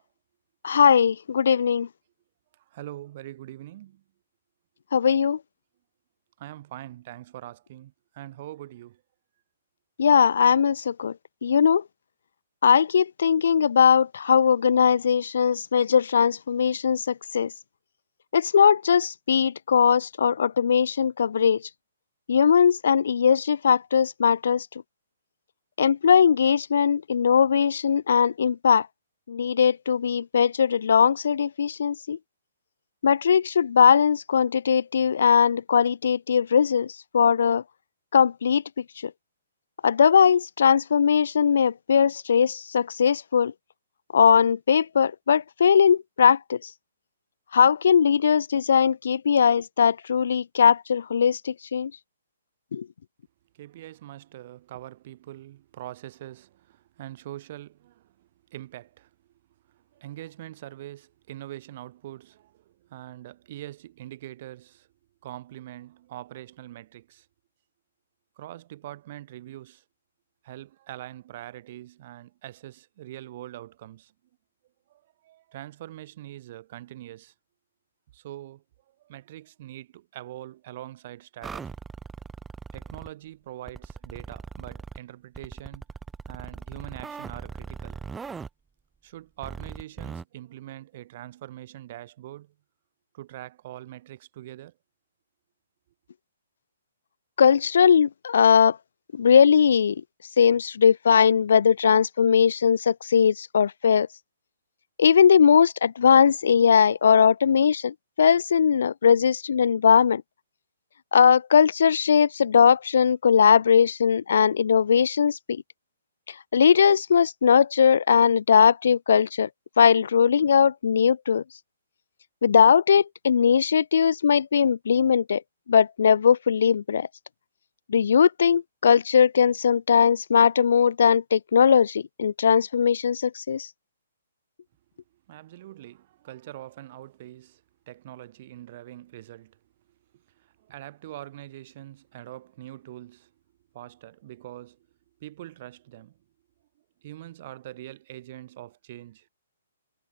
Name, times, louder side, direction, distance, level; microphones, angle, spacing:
voice 1, 0.6-1.9 4.9-5.4 10.0-11.1 11.4-11.8 12.6-17.5 18.3-21.6 22.3-24.7 25.8-28.9 29.3-32.2 33.0-37.6 38.1-38.6 39.0-39.1 39.8-43.5 44.1-46.6 47.5-51.9 52.7-52.8 97.4-98.8 99.2-100.0 100.4-104.1 105.0-110.2 111.1-115.6 116.5-119.5 119.8-121.4 122.4-125.4 125.7-127.1 127.9-133.7, left 7 dB, 70° left, 0.4 m, -19 dB
voice 2, 2.5-4.0 6.4-9.0 53.5-59.1 59.7-64.9 65.2-67.3 68.4-69.8 70.4-74.1 74.9-77.3 78.1-78.6 79.0-81.8 82.7-85.8 86.3-88.0 89.0-92.5 93.1-94.7 135.3-137.6 137.9-139.6 140.1-143.3 143.7-144.8 145.2-146.2 147.0-149.3, right 14 dB, 45° right, 7.0 m, -43 dB
sound 1, 81.4-83.1 83.7-85.0 85.4-88.5 89.4-90.2, right 5 dB, 10° right, 5.8 m, -39 dB
hypercardioid pair, 140°, 0 cm